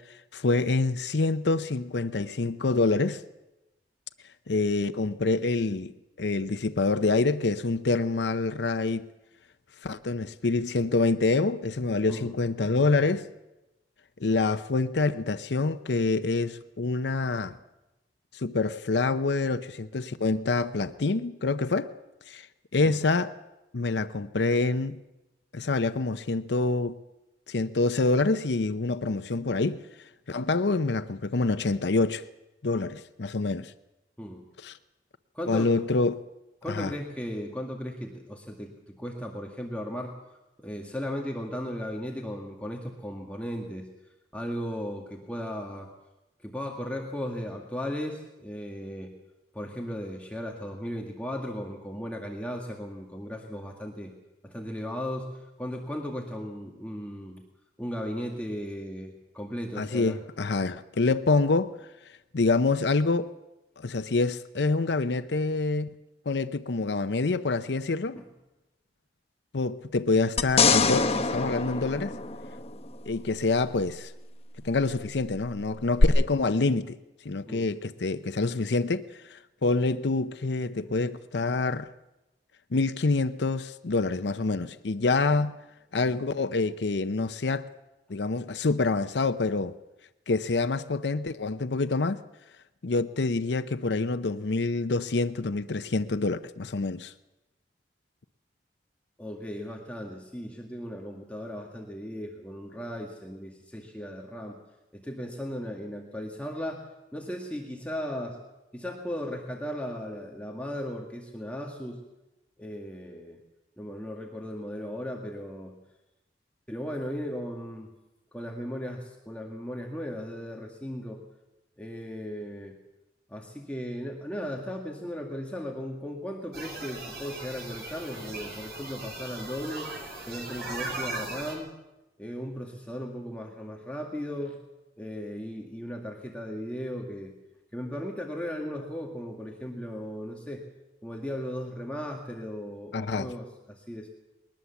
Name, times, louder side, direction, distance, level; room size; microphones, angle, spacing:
voice 1, 0.1-3.2 4.5-5.9 6.2-9.1 9.8-13.3 14.2-17.5 18.3-21.9 22.3-22.5 22.7-23.3 23.7-25.0 25.5-27.0 27.5-29.8 30.3-32.2 32.6-33.7 34.6-34.7 35.5-36.3 36.7-36.9 59.8-61.7 62.3-63.3 63.8-65.9 66.3-68.2 69.5-72.2 73.1-74.1 74.6-77.0 77.2-81.9 82.7-85.5 85.9-87.7 88.1-89.7 90.3-92.2 92.8-97.1 142.9-143.3, left 3 dB, 75° left, 0.7 m, -26 dB
voice 2, 35.3-35.7 36.6-40.1 40.6-43.9 44.3-45.9 46.4-49.1 49.5-54.1 54.4-57.4 57.8-60.2 68.2-68.3 77.5-77.7 99.2-104.6 104.9-106.9 107.1-108.4 108.7-112.0 112.6-113.4 113.8-115.7 116.7-117.9 118.3-121.2 121.8-122.8 123.3-129.9 130.2-131.7 132.2-134.6 135.0-137.3 137.7-140.6 141.0-144.1, equal, 5° left, 1.9 m, -36 dB
sound 1, 70.4-72.9 76.0-76.1, left 4 dB, 35° left, 1.1 m, -23 dB
sound 2, 126.5-131.5, right 2 dB, 60° right, 6.6 m, -38 dB
21.0 x 19.5 x 7.1 m
head